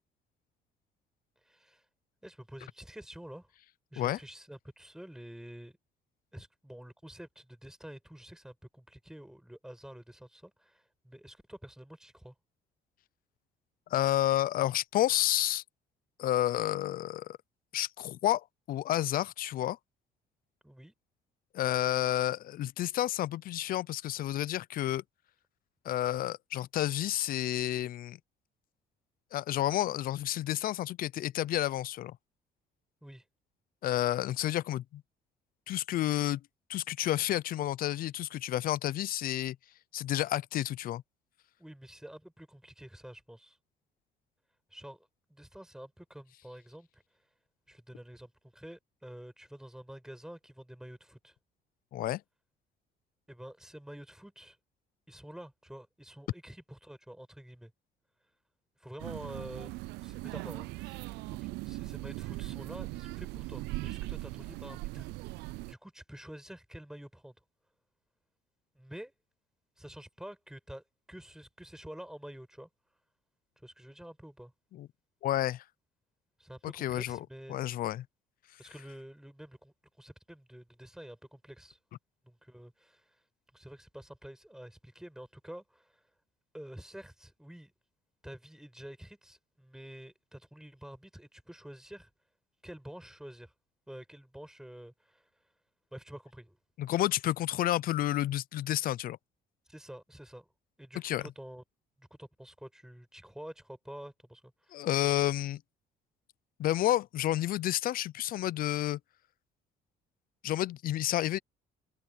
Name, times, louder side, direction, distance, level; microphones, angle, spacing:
voice 1, 1.4-1.8 2.2-3.5 3.9-5.8 6.3-12.3 20.6-20.9 33.0-33.2 41.6-43.6 44.7-47.0 47.7-51.3 53.3-54.6 55.1-57.7 58.8-67.3 68.7-69.1 69.8-72.7 73.6-74.5 76.4-77.6 78.6-81.8 82.2-83.2 83.5-86.0 86.5-87.7 88.2-92.1 92.6-93.5 93.9-95.3 95.9-96.6 99.7-100.5 100.8-101.6 102.0-104.9, right 1 dB, 5° right, 7.8 m, -48 dB
voice 2, 13.9-15.6 16.2-17.4 17.7-19.8 21.5-25.0 25.8-28.2 29.3-32.2 33.8-35.0 35.7-36.4 36.7-39.6 39.9-41.0 51.9-52.2 74.7-74.9 75.2-75.6 76.6-78.1 96.8-99.2 101.0-101.2 104.7-105.6 106.6-109.0 110.4-111.4, left 13 dB, 60° left, 0.5 m, -30 dB
sound 1, 59.0-65.7, right 22 dB, 90° right, 0.4 m, -39 dB
cardioid pair, 110°, 17 cm